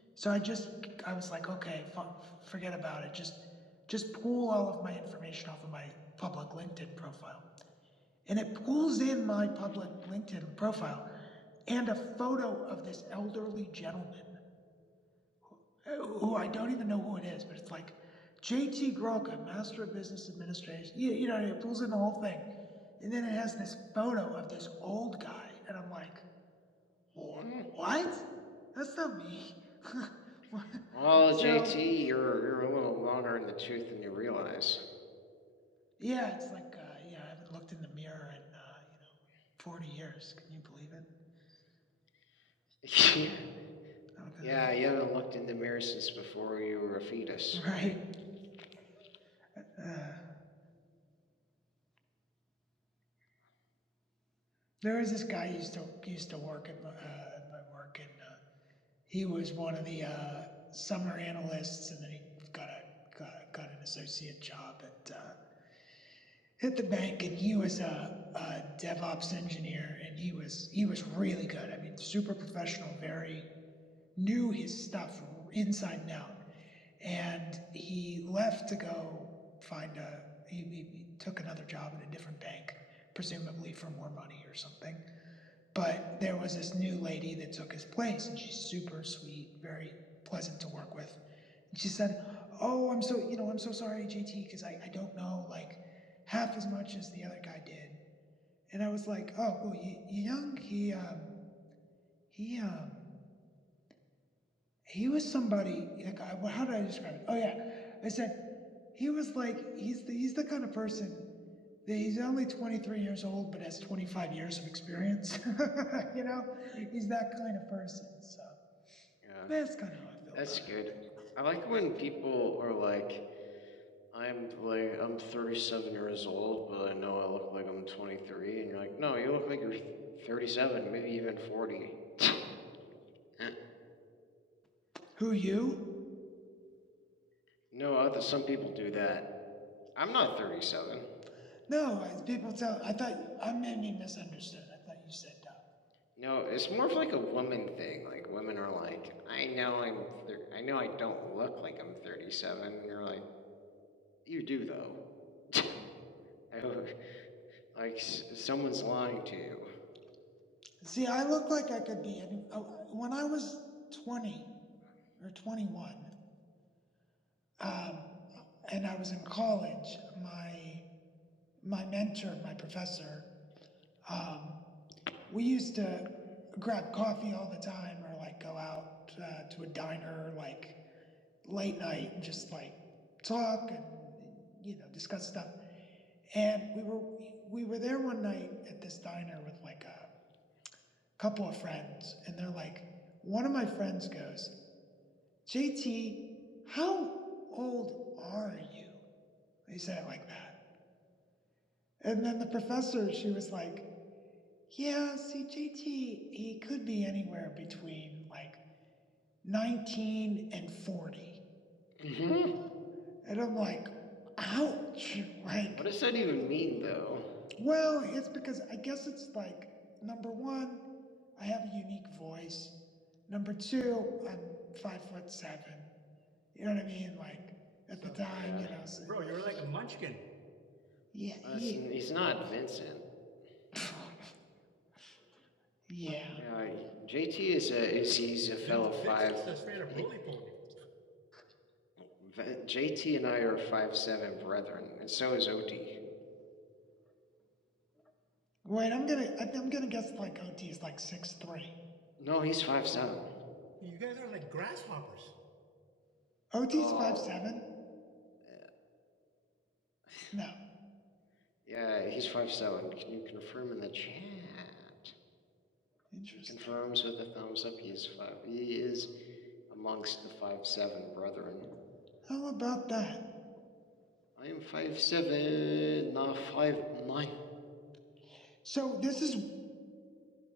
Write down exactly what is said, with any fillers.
So I just, I was like, okay, forget about it. Just, just pull all of my information off of my public LinkedIn profile. And it pulls in my public LinkedIn profile and a photo of this elderly gentleman who, who I don't even know who it is, but it's like J T Grolka, Master of Business Administration. You, you know, it pulls in the whole thing. And then it has this photo of this old guy. And I'm like, what? That's not me. Well, so, J T, you're, you're a little longer in the tooth than you realize. Yeah, it's like, uh, yeah, I haven't looked in the mirror in, uh, you know, forty years. Can you believe it? Yeah. Okay. Yeah, you haven't looked in the mirror since before you were a fetus. Right. Uh, there was this guy who used to, used to work at my, uh, at my work, and uh, he was one of the uh, summer analysts, and then he got a got, got an associate job at uh, at the bank, and he was a, a DevOps engineer, and he was he was really good. I mean, super professional, very knew his stuff inside and out. And he left to go find a. He, he took another job at a different bank, presumably for more money or something. But there was this new lady that took his place, and she's super sweet, very pleasant to work with. And she said, "Oh, I'm so you know I'm so sorry, J T, because I, I don't know like half as much as the other guy did." And I was like, "Oh, well, Young, he um, he um, he was somebody. Like, I, how did I describe it? Oh yeah, I said he was like he's the, he's the kind of person." He's only twenty-three years old, but has twenty-five years of experience. You know, he's that kind of person. So yeah, that's kind of how I feel. That's good. I like when people are like, "I'm like I'm thirty-seven years old, but I know I look like I'm twenty-three," and you're like, "No, you look like you're thirty-seven, maybe even forty." Who, you? No, other some people do that. I'm not thirty-seven. No, people tell, I thought, I made me misunderstood. I thought you said that. No, it's more of like a woman thing. Like, women are like, I know I'm, thir- I know I don't look like I'm thirty-seven. And you're like, you do though. Like, someone's lying to you. See, I look like I could be, when I was twenty or twenty-one, um, and I was in college, my, My mentor, my professor, um, we used to grab coffee all the time, or like go out uh, to a diner like late night and just like talk and you know discuss stuff. And we were we were there one night at this diner with like a couple of friends, and they're like, one of my friends goes, "J T, how old are you?" He said it like that. And then the professor, she was like, "Yeah, see, J T, he could be anywhere between like nineteen and forty. Mm-hmm. And I'm like, ouch. Like, what does that even mean, though? Well, it's because I guess it's like, number one, I have a unique voice. Number two, I'm five foot seven. You know what I mean? Like, at the time, you know. So, bro, you're like a munchkin. Yeah, uh, he, he's not Vincent. Yeah. Yeah. J T is a is he's a fellow five. J T and I are five seven brethren, and so is O T. Wait, I'm gonna I'm gonna guess like O T is like six three. No, he's five seven. You guys are like grasshoppers. O T's oh. five seven. Yeah. No. Yeah, he's five seven. Can you confirm in the chat? Interesting. Confirms with a thumbs up. He's five. He is amongst the five seven brethren. How about that? I am five seven, not five nine. So this is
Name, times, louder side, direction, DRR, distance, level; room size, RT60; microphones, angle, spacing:
voice 1, 0.2-0.7 1.0-3.3 3.9-5.9 6.2-7.4 8.3-14.4 15.4-15.6 15.8-22.4 23.0-26.1 27.1-27.4 27.7-28.2 28.7-29.5 29.8-31.0 31.4-31.7 36.0-39.1 39.6-41.0 44.2-44.8 47.5-47.9 48.9-49.1 49.5-50.3 54.8-58.4 59.1-60.5 60.7-62.2 62.5-62.8 63.1-65.4 65.7-73.4 74.2-79.3 79.6-82.6 82.9-85.0 85.2-89.9 90.3-95.7 96.3-98.0 98.7-101.3 102.3-103.0 104.9-108.3 109.0-111.2 111.9-118.5 118.9-119.1 119.5-120.7 135.1-135.8 141.3-145.6 160.8-163.6 163.9-164.4 165.2-166.1 167.6-168.0 168.3-170.8 171.6-173.2 174.0-174.6 175.3-176.0 176.5-180.7 181.4-182.7 183.2-185.5 185.7-186.0 186.3-190.1 191.2-192.7 193.2-194.5 195.5-196.1 196.7-197.1 197.5-197.9 198.2-198.9 199.7-200.5 202.0-203.7 204.7-208.5 209.4-211.3 213.2-213.8 214.4-215.7 217.6-219.5 220.0-220.8 221.4-222.7 223.3-224.5 224.8-225.9 226.6-227.4 227.9-229.5 231.1-231.8 233.7-234.3 234.9-235.4 235.9-236.4 241.3-241.4 248.6-251.7 256.5-257.6 260.3-260.5 266.1-266.7 271.6-271.8 272.2-273.2 278.3-279.4, equal, 5° left, 4 dB, 0.6 m, -38 dB
voice 2, 27.3-27.6 30.9-34.8 42.8-43.4 44.4-47.9 119.2-119.5 120.3-120.9 121.4-123.2 124.1-129.8 130.2-131.9 132.2-132.4 133.4-133.5 137.7-139.2 140.0-141.0 146.2-153.2 154.3-154.9 155.5-155.7 156.5-157.3 157.8-159.8 212.0-212.5 215.8-217.3 228.3-228.7 231.4-233.0 236.4-239.4 239.9-240.0 242.0-246.0 252.2-253.3 256.7-257.2 258.5-258.6 260.1-260.3 261.7-264.7 265.0-265.1 266.5-269.1 269.7-271.6 274.4-277.4, left 3 dB, 85° left, 10 dB, 0.7 m, -34 dB
voice 3, 229.1-230.2 238.7-240.9 253.8-255.3, right 4 dB, 80° right, 9 dB, 0.5 m, -42 dB
11.5 x 11.0 x 6.0 m, 2.4 s
head